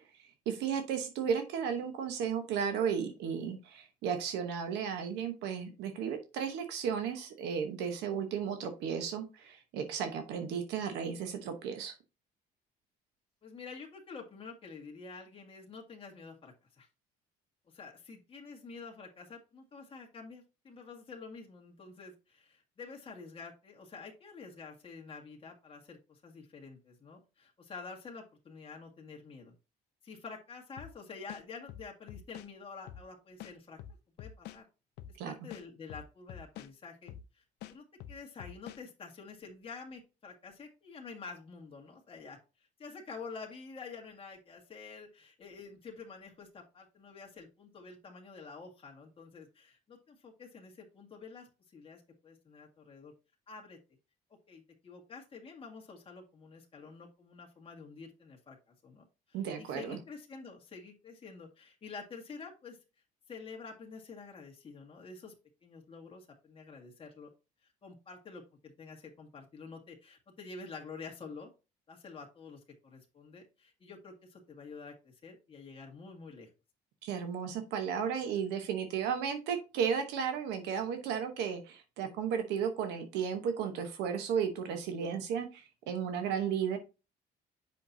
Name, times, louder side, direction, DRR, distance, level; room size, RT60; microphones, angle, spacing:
voice 1, 0.5-11.9 35.2-35.3 59.3-60.0 77.0-86.8, right 7 dB, 85° right, 6 dB, 1.1 m, -34 dB
voice 2, 13.4-16.9 17.7-29.5 30.0-33.8 34.2-34.7 35.3-37.4 37.7-42.4 42.8-53.1 53.5-53.8 54.5-62.8 63.3-65.3 65.6-67.3 67.6-71.5 71.9-76.5, left 4 dB, 30° left, 0 dB, 1.8 m, -48 dB
sound 1, 30.8-30.9 31.3-32.5 32.9-33.0 33.4-34.6 35.0-35.2 35.5-36.7 37.1-37.3 37.6-38.8, left 10 dB, 80° left, 0.6 m, -46 dB
7.5 x 5.8 x 2.7 m, 0.30 s
cardioid pair, 110°, 17 cm